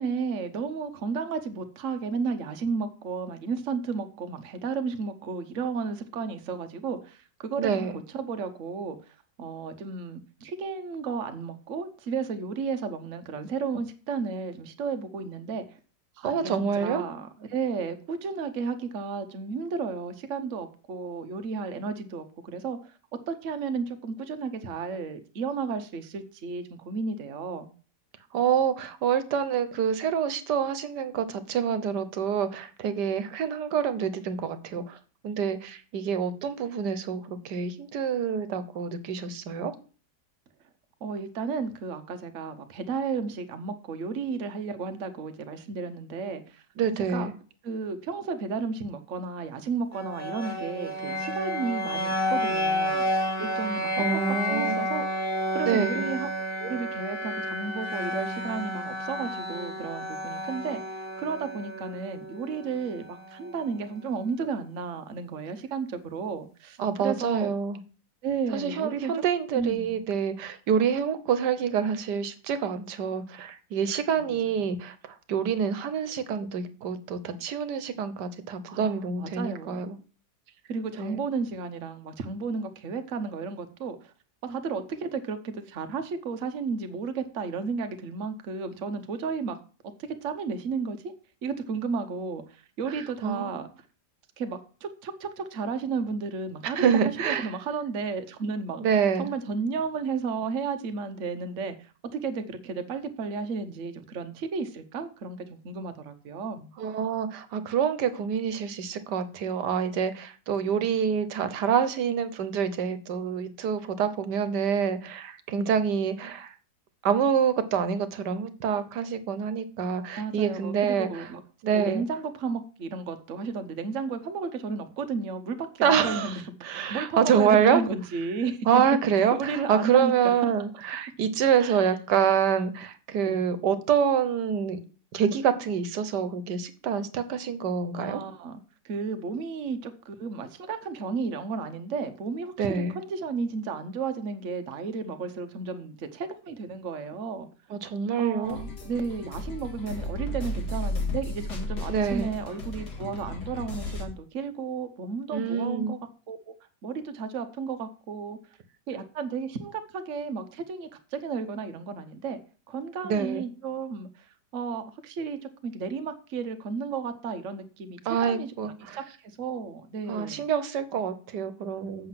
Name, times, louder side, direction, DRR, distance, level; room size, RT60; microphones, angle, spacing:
voice 1, 0.0-15.8 16.2-22.9 23.3-27.7 41.0-46.6 47.0-47.3 47.6-53.0 53.4-55.1 55.5-56.3 56.6-60.8 61.2-67.5 68.2-69.2 69.5-70.0 74.1-74.3 78.7-79.9 80.7-84.1 84.4-89.6 89.8-91.1 91.4-93.8 94.4-98.8 99.2-106.7 115.5-115.7 120.1-128.8 129.1-130.1 130.4-130.5 131.6-131.9 133.2-133.4 137.9-147.5 148.2-156.5 156.8-158.4 158.9-162.4 162.7-170.4, right 5 dB, 55° right, 7 dB, 1.2 m, -33 dB
voice 2, 7.6-7.9 16.2-17.0 28.3-35.0 35.2-39.7 46.8-47.3 54.0-54.8 55.6-56.1 66.8-67.8 68.5-79.9 81.0-81.2 93.2-93.7 96.6-97.5 98.8-99.3 106.8-116.5 117.0-121.1 121.6-122.0 125.8-126.3 126.6-127.8 128.7-134.8 135.1-138.2 142.6-142.9 147.7-148.6 151.9-152.3 155.3-156.0 163.0-163.4 168.1-169.0 170.1-172.1, right 7 dB, 80° right, 12 dB, 1.5 m, -26 dB
sound 1, 49.9-63.9, left 1 dB, 30° left, 1.7 m, -31 dB
sound 2, 148.4-154.0, left 1 dB, 75° left, 2.5 m, -34 dB
7.9 x 6.4 x 5.8 m, 0.38 s
omnidirectional pair, 1.8 m